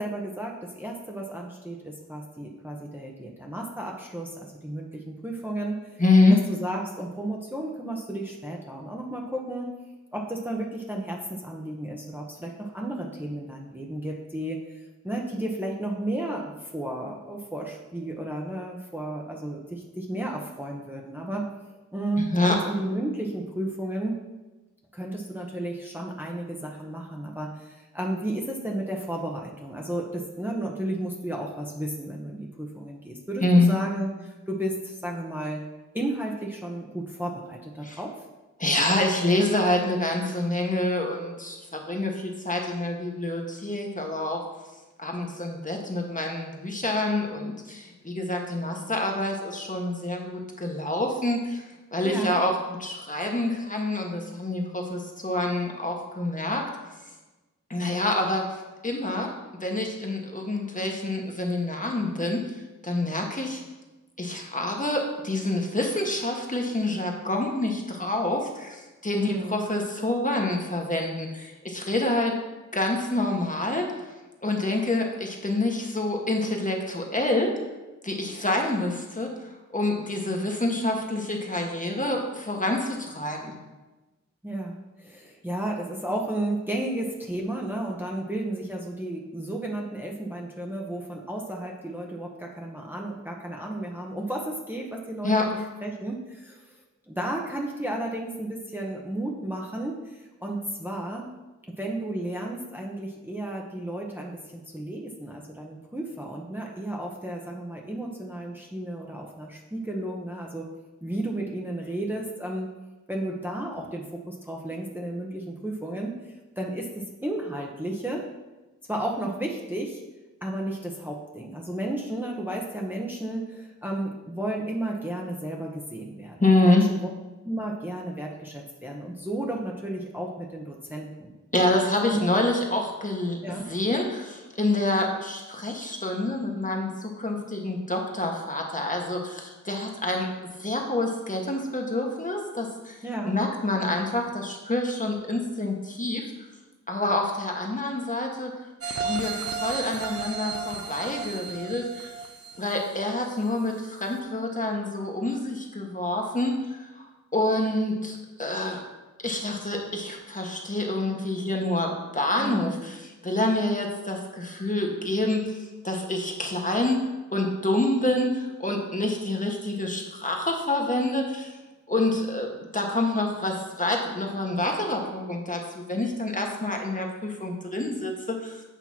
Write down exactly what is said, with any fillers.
selber gesagt, das Erste, was ansteht, ist quasi quasi der die der Masterabschluss, also die mündlichen Prüfungen, dass du Mhm. sagst, um Promotion kümmerst du dich später und auch noch mal gucken, ob das dann wirklich dein Herzensanliegen ist oder ob's vielleicht noch andere Themen in deinem Leben gibt, die ne, die dir vielleicht noch mehr vor vorspiel oder, ne, vor also, dich dich mehr erfreuen würden. Aber, hm, jetzt um die Ja. mündlichen Prüfungen könntest du natürlich schon einige Sachen machen. Aber, ähm, wie ist es denn mit der Vorbereitung? Also, das ne, natürlich musst du ja auch was wissen, wenn du in die Prüfungen gehst. Würdest du Mhm. sagen, du bist, sagen wir mal, inhaltlich schon gut vorbereitet da drauf? Ja, ich lese halt 'ne ganze Menge und verbringe viel Zeit in der Bibliothek, aber auch abends im Bett mit meinen Büchern. Und wie gesagt, die Masterarbeit ist schon sehr gut gelaufen, weil ich Ja. ja auch gut schreiben kann und das haben die Professoren auch gemerkt. Na ja, aber immer, wenn ich in irgendwelchen Seminaren bin, dann merke ich, ich habe diesen wissenschaftlichen Jargon nicht drauf, den die Mhm. Professoren verwenden. Ich rede halt ganz normal und denke, ich bin nicht so intellektuell, wie ich sein müsste, um diese wissenschaftliche Karriere voranzutreiben. Ja. Ja, das ist auch 'n gängiges Thema, ne, und dann bilden sich ja so die sogenannten Elfenbeintürme, wo von außerhalb die Leute überhaupt gar keine mal Ahnung gar keine Ahnung mehr haben, um was es geht, was die Leute Ja. besprechen. Da kann ich dir allerdings 'n bisschen Mut machen. Und zwar, wenn du lernst, eigentlich eher die Leute ein bisschen zu lesen, also deine Prüfer und, ne, eher auf der, sagen wir mal, emotionalen Schiene oder auf 'ner Spiegelung, ne, also wie du mit ihnen redest. Ähm, wenn du da auch den Fokus drauf lenkst in den mündlichen Prüfungen, dann ist das Inhaltliche zwar auch noch wichtig, aber nicht das Hauptding. Also Menschen ne, du weißt ja, Menschen, ähm, wollen immer gerne selber gesehen werden. Menschen wollen Mhm. immer gerne wertgeschätzt werden und so doch natürlich auch mit den Dozenten. Ja, das habe ich neulich auch Ja. gesehen in der Sprechstunde mit meinem zukünftigen Doktorvater. Also, der hat ein sehr hohes Geltungsbedürfnis. Das Ja. merkt man einfach, das spüre ich schon instinktiv. Aber auf der anderen Seite haben wir voll aneinander vorbeigeredet, weil er hat nur mit Fremdwörtern so um sich geworfen und, äh, ich dachte, ich verstehe irgendwie hier nur Bahnhof. Will er mir jetzt das Gefühl geben, dass ich klein und dumm bin und nicht die richtige Sprache verwende? Und, äh, da kommt noch was weit noch mal 'n weiterer Punkt dazu. Wenn ich dann erst mal in der Prüfung drin sitze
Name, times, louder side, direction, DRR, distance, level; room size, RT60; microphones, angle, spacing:
voice 1, 0.0-6.0 6.3-9.7 10.1-21.5 21.9-24.2 24.9-35.6 35.9-38.2 52.0-52.4 69.2-69.6 84.4-95.3 95.8-96.7 97.1-101.3 101.7-110.7 111.0-112.7 113.1-118.3 118.9-120.0 120.4-127.1 127.4-131.3 132.0-132.2 133.4-133.7 143.0-143.4 162.4-162.7, right 1 dB, 5° right, -1 dB, 0.9 m, -33 dB
voice 2, 6.0-6.4 22.2-22.6 33.4-33.8 37.8-38.0 38.6-44.4 45.0-51.6 51.9-56.6 57.7-59.3 59.6-62.6 62.8-63.6 64.2-72.4 72.7-74.1 74.4-77.5 78.0-83.6 95.2-95.5 126.4-126.8 131.5-140.3 140.6-143.0 143.2-146.3 146.9-148.5 148.9-152.1 152.6-157.0 157.3-158.8 159.2-167.0 167.3-171.6 171.9-178.6, left 2 dB, 25° left, 1 dB, 1.2 m, -27 dB
sound 1, 148.8-153.6 154.0-154.1, right 4 dB, 50° right, 0.6 m, -34 dB
8.4 x 2.9 x 5.9 m, 1.1 s
wide cardioid pair, 50°, 30 cm